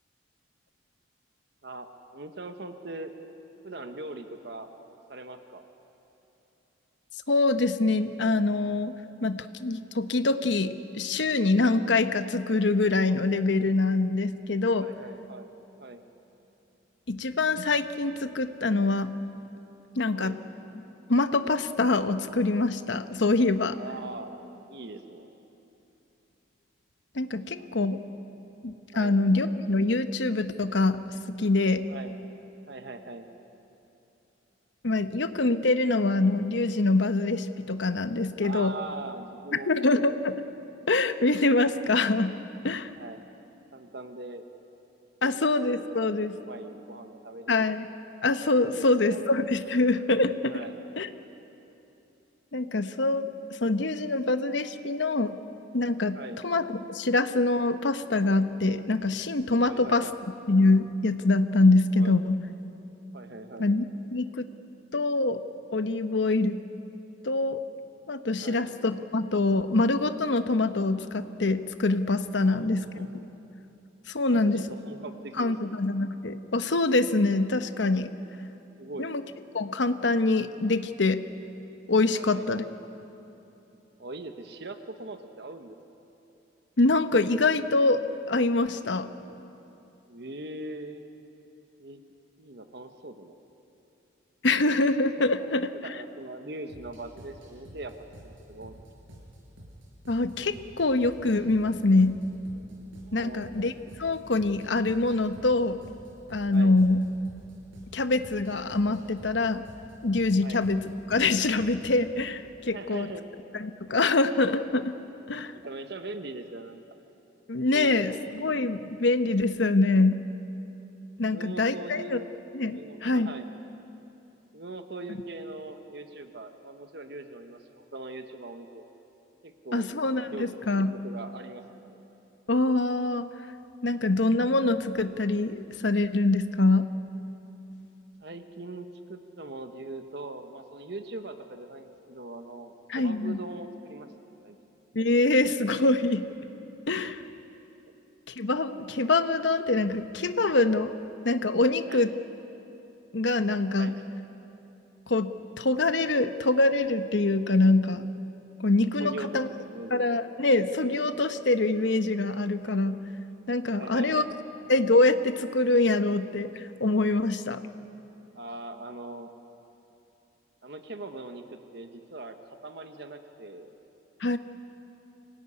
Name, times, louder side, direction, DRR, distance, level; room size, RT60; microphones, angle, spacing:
voice 1, 2.1-3.1 3.6-4.7 5.1-5.7 14.8-15.5 15.8-16.0 20.1-20.4 23.8-25.3 27.3-27.7 28.9-29.2 31.9-32.2 32.7-33.3 38.4-39.9 43.0-43.2 43.7-44.4 45.2-45.4 45.8-47.7 48.7-49.3 50.5-50.8 56.1-56.4 59.6-60.2 62.0-62.2 63.1-63.7 68.4-68.7 72.4-73.3 74.3-75.5 78.8-79.1 82.1-82.7 84.0-85.8 90.1-91.0 91.8-92.0 92.4-93.3 95.2-98.8 103.1-103.7 106.5-106.8 110.4-110.6 112.7-113.2 115.5-116.8 117.7-118.2 121.2-122.3 122.7-123.5 124.5-128.8 129.4-129.9 130.3-132.0 138.2-144.1 144.4-144.6 151.9-152.1 153.7-154.2 159.0-160.2 163.7-164.3 168.3-169.3 170.6-173.7, right 2 dB, 55° right, 7 dB, 1.1 m, -41 dB
voice 2, 7.3-9.0 9.2-14.9 17.1-19.1 20.0-20.3 21.1-23.8 27.1-28.0 28.6-31.0 31.3-31.8 34.8-38.7 39.7-40.4 40.9-42.3 42.6-42.9 45.2-46.3 47.5-47.9 48.2-50.6 51.0-51.1 52.5-53.3 53.6-55.4 55.7-56.2 56.4-60.1 60.5-62.4 63.6-64.5 64.9-65.4 65.7-66.6 67.2-67.6 68.1-73.1 74.1-74.6 75.4-78.1 79.0-79.2 79.5-81.2 81.9-82.6 86.8-88.0 88.3-89.1 94.4-95.7 100.1-102.2 103.1-103.7 104.0-105.8 106.3-107.0 107.9-109.7 110.0-113.1 113.5-115.0 115.3-115.5 117.5-120.2 121.2-122.2 122.5-123.3 129.7-130.9 132.5-133.3 133.8-136.9 142.9-143.4 144.9-146.3 146.9-147.2 148.3-150.9 151.2-152.1 153.1-153.9 155.1-158.1 158.6-159.5 159.9-163.0 163.5-164.2 164.7-167.6 174.2-174.4, left 2 dB, 65° left, 10 dB, 0.9 m, -25 dB
sound 1, 96.7-112.1, equal, 80° right, 5.1 m, -49 dB
24.5 x 17.5 x 9.7 m, 2.9 s
head